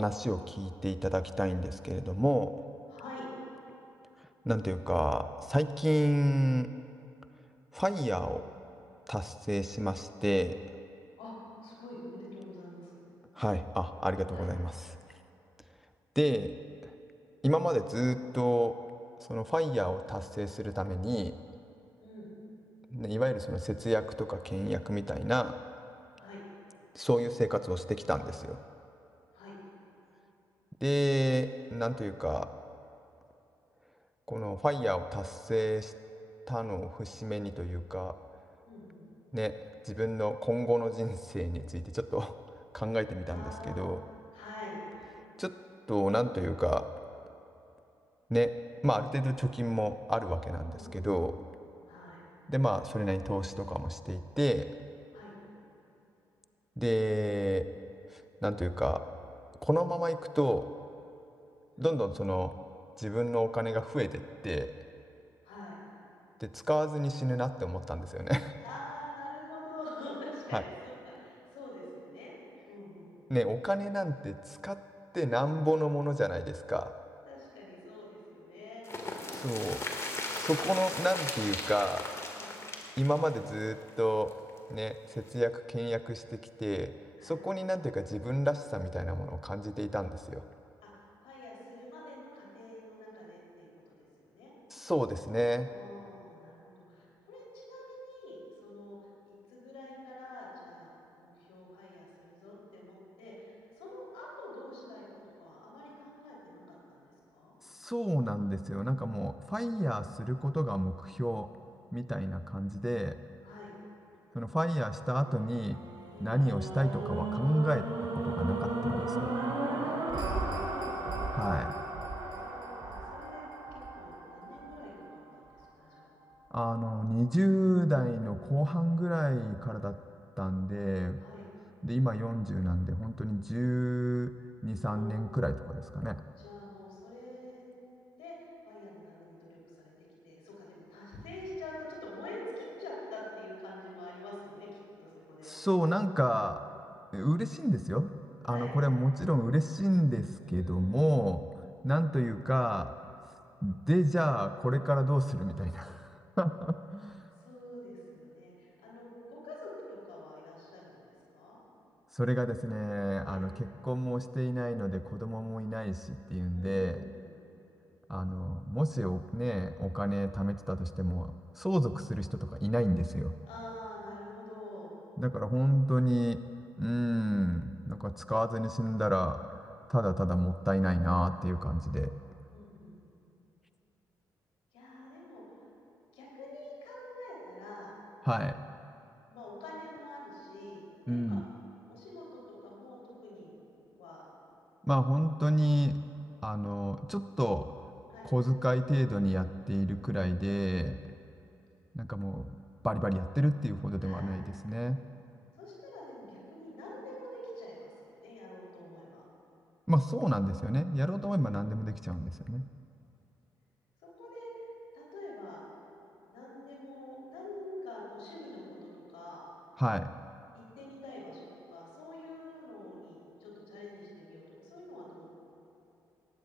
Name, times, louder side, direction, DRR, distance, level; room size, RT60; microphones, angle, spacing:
voice 1, 0.0-2.5 4.4-6.7 7.7-8.4 9.1-10.6 13.4-15.0 16.2-16.5 16.8-16.9 17.4-18.7 19.2-21.3 22.9-25.5 26.9-28.6 30.8-32.5 34.3-35.9 36.5-38.1 39.3-39.5 39.8-42.3 42.7-44.0 45.4-45.5 45.9-46.8 48.3-48.5 48.8-51.3 52.5-54.7 56.8-57.6 58.1-59.0 59.6-60.7 61.8-62.5 63.0-64.7 66.4-68.5 70.5-70.6 73.3-74.8 75.1-76.9 79.3-79.8 80.4-82.1 83.0-84.3 84.7-86.9 87.2-90.4 94.7-95.7 107.6-111.5 111.9-113.1 114.3-115.8 116.2-117.9 118.2-119.3 121.3-121.7 126.5-129.9 130.4-131.2 131.8-134.3 134.6-136.2 145.4-146.6 147.1-148.1 148.4-151.4 151.8-152.9 153.6-157.3 162.1-167.0 168.1-173.3 175.2-176.4 176.8-179.4 179.9-182.1 188.2-188.6 191.1-191.4 194.8-196.0 196.4-197.7 198.3-201.0 201.9-202.6 202.8-205.0 209.9-212.7 219.8-220.1, equal, 5° right, 10 dB, 0.5 m, -30 dB
voice 2, 2.9-3.3 8.3-8.4 11.2-11.3 11.6-13.0 14.3-14.5 22.0-22.3 26.2-26.4 29.3-29.5 38.7-39.1 43.3-43.9 44.3-44.8 50.7-51.1 51.9-52.2 55.1-55.3 61.7-61.9 65.4-65.8 68.6-72.3 72.7-73.1 77.3-78.9 82.3-82.5 87.2-87.4 90.8-90.9 91.2-94.5 95.7-105.0 105.4-106.6 106.9-107.5 113.4-113.7 116.1-116.3 119.8-121.1 122.4-123.4 123.7-125.1 125.3-126.1 131.2-131.5 134.9-135.3 136.4-137.7 138.2-139.9 140.2-144.7 145.0-145.5 148.5-148.7 150.4-151.0 157.4-161.6 163.2-163.4 166.5-167.4 173.4-174.9 182.5-183.0 184.7-185.4 186.1-188.0 189.3-191.4 191.9-193.6 194.0-194.3 198.1-198.3 199.8-200.6 204.0-204.3 205.5-209.2 211.2-211.5 214.2-214.5 214.9-215.6 216.3-219.4 220.5-225.3, left 1 dB, 70° left, -3 dB, 3.4 m, -47 dB
sound 1, 78.8-84.6 84.9-85.0 85.3-85.4, left 2 dB, 25° left, 1.9 m, -38 dB
sound 2, 115.0-125.3 125.9-126.0, right 2 dB, 50° right, 2.6 m, -36 dB
18.5 x 17.5 x 2.4 m, 2.8 s
hypercardioid pair, 40°, 10 cm